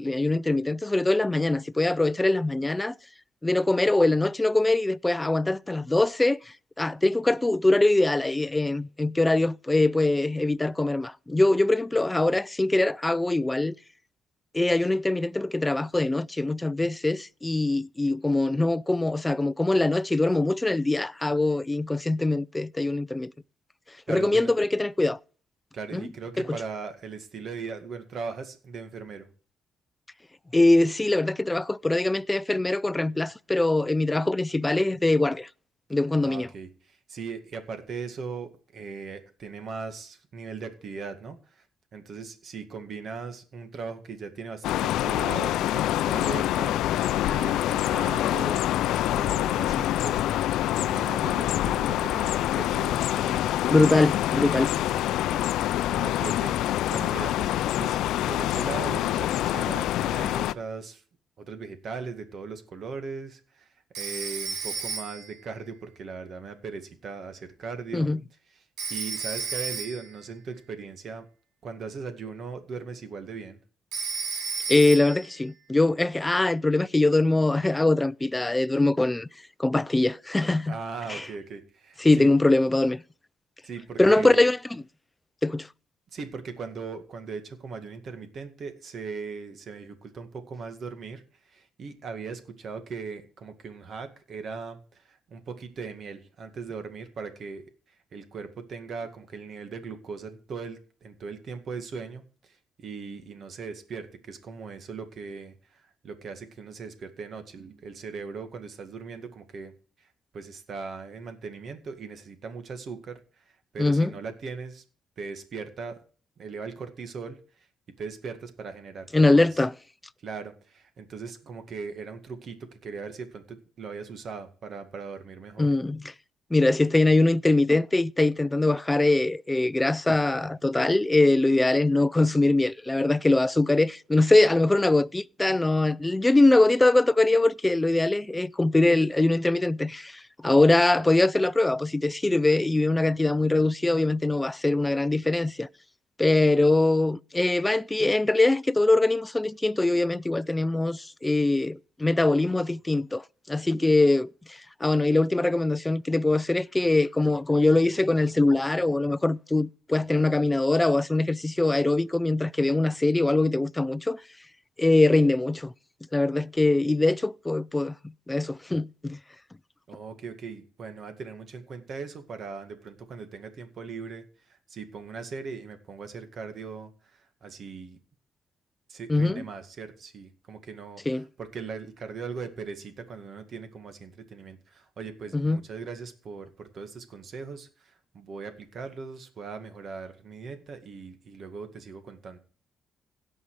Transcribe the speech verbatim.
de ayuno intermitente, sobre todo en las mañanas. Si puedes aprovechar en las mañanas de no comer o en la noche no comer y después aguantar hasta las doce, ah, tenés que buscar tu, tu horario ideal ahí, en, en qué horarios eh, puedes evitar comer más. Yo, yo, por ejemplo, ahora sin querer hago igual eh, ayuno intermitente porque trabajo de noche muchas veces y, y como no como, o sea, como como en la noche y duermo mucho en el día, hago inconscientemente este ayuno intermitente. Lo Claro, recomiendo, pero pero hay que tener cuidado. claro, ¿Mm? y creo Te que escucho. para el estilo de vida, bueno, trabajas de enfermero. Eh, sí, la verdad es que trabajo esporádicamente de enfermero con reemplazos, pero eh, mi trabajo principal es de guardia, de un Ah, ok. condominio. Sí, y aparte de eso, eh, tiene más nivel de actividad, ¿no? Entonces, si combinas un trabajo que ya tiene bastante actividad con un ayuno intermitente, es increíble. Brutal, brutal. También, entonces, por ese lado, digamos, también hay otras, otros vegetales de todos los colores, eh, un poco más de cardio, porque la verdad me da perecita hacer cardio. Ujú. Y sabes que había leído, no sé en tu experiencia, cuando haces ayuno, duermes igual de bien. Eh, la verdad es que sí. Yo, es que, ah, el problema es que yo duermo, hago trampita, eh, duermo con, con pastillas. Ah, ok, ok. Sí, tengo un Sí, problema para dormir. sí, Pero no es por el porque ayuno intermitente. Te escucho. Sí, porque cuando, cuando he hecho como ayuno intermitente se, se me dificulta un poco más dormir y había escuchado que como que un hack era un poquito de miel antes de dormir para que el cuerpo tenga como que el nivel de glucosa en todo el, en todo el tiempo de sueño y, y no se despierte, que es como eso lo que, lo que hace que uno se despierte de noche. El, el cerebro cuando estás durmiendo como que pues está en mantenimiento y necesita mucha azúcar, pero si Ujú. no la tienes, te despierta, eleva el cortisol y te despiertas para generar En como más, alerta. claro. Entonces como que era un truquito que quería ver si de pronto lo habías usado para, para dormir mejor. Mm, Mira, si estás en ayuno intermitente y estás intentando bajar eh, eh, grasa total, eh, lo ideal es no consumir miel. La verdad es que los azúcares, no sé, a lo mejor una gotita, no. Yo ni una gotita tampoco tocaría porque lo ideal es, es cumplir el ayuno intermitente. Ahora podría hacer la prueba, pues si te sirve y ve una cantidad muy reducida, obviamente no va a ser una gran diferencia. Pero eh, va en ti, en realidad es que todos los organismos son distintos y obviamente igual tenemos eh, metabolismos distintos. Así que, ah, bueno, y la última recomendación que te puedo hacer es que, como, como yo lo hice con el celular, o a lo mejor tú puedas tener una caminadora o hacer un ejercicio aeróbico mientras que veas una serie o algo que te gusta mucho, eh, rinde mucho. La verdad es que, y de hecho, pues, pues, eso. Ok, ok. Bueno, voy a tener mucho en cuenta eso para de pronto cuando tenga tiempo libre, si pongo una serie y me pongo a hacer cardio, así sí, rinde Ujú. más, ¿cierto? Sí, como que no, Sí. porque la- el cardio es algo de perecita cuando uno no tiene como así entretenimiento. Oye, pues Ujú. muchas gracias por, por todos estos consejos. Voy a aplicarlos, voy a mejorar mi dieta y, y luego te sigo contando.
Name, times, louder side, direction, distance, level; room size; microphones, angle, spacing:
voice 1, 0.0-2.9 3.4-13.7 14.5-23.3 24.1-25.2 25.9-26.1 26.4-26.5 30.5-35.5 35.9-36.5 53.7-54.7 67.9-68.2 74.7-79.3 79.6-80.8 81.1-81.3 82.0-83.0 84.0-84.8 85.4-85.7 113.8-114.1 119.1-119.7 125.6-126.1 126.5-145.7 146.2-164.2 164.8-165.7 166.1-169.2 179.1-179.4 181.1-181.3 185.3-185.6, left 2 dB, 15° left, 0.4 m, -23 dB
voice 2, 24.1-24.5 25.7-29.3 36.2-41.7 41.9-47.0 47.2-48.7 49.1-50.2 50.8-53.5 55.3-55.6 55.9-56.6 56.9-58.0 58.3-61.0 61.4-63.7 64.0-68.1 68.6-71.3 71.6-73.6 80.7-82.3 83.6-84.5 86.1-97.6 98.1-109.7 110.0-110.1 110.3-113.4 113.7-114.8 115.2-116.0 116.4-117.4 118.0-119.5 120.2-125.7 169.9-176.9 177.4-178.0 178.9-192.4, right 5 dB, 55° right, 2.0 m, -39 dB
sound 1, 44.6-60.5, left 13 dB, 85° left, 0.4 m, -26 dB
Telephone, 63.9-65.4 68.8-70.2 73.9-75.3, right 5 dB, 85° right, 1.7 m, -32 dB
16.5 x 5.6 x 4.9 m
cardioid pair, 90°, 0 cm